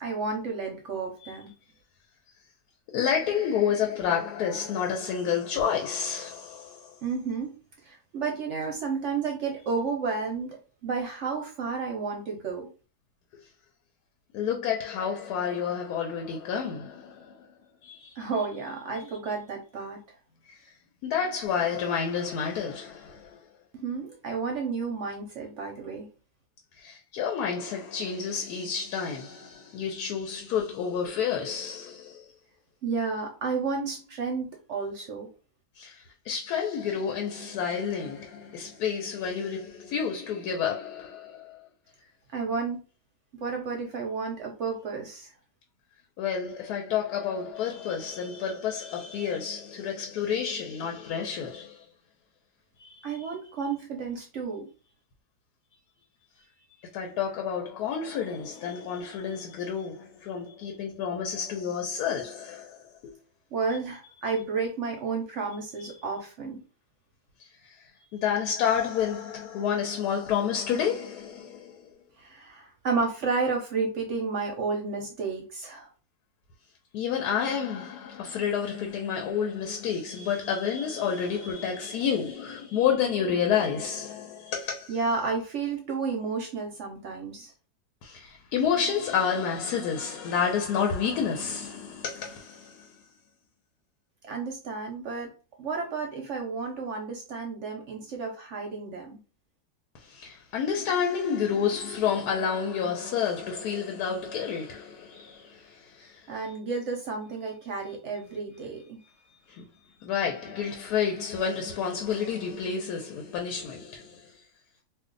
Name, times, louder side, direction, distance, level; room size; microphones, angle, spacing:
voice 1, 0.0-1.5 7.0-7.6 7.8-10.6 10.8-12.7 18.2-20.0 23.7-26.1 32.8-35.3 42.3-42.8 43.3-45.3 53.0-54.7 63.5-66.6 72.2-75.9 84.9-87.5 94.2-95.3 95.6-99.2 106.3-109.0, right 4 dB, 60° right, 0.8 m, -31 dB
voice 2, 2.9-7.0 14.3-17.5 17.8-18.2 18.9-19.2 20.5-20.7 21.0-23.4 26.8-32.3 35.8-41.7 46.2-51.9 52.8-53.4 56.9-63.1 67.4-71.9 76.9-85.0 88.0-93.0 99.9-106.6 109.0-114.4, left 7 dB, 80° left, 1.1 m, -30 dB
2.5 x 2.4 x 3.7 m
omnidirectional pair, 1.7 m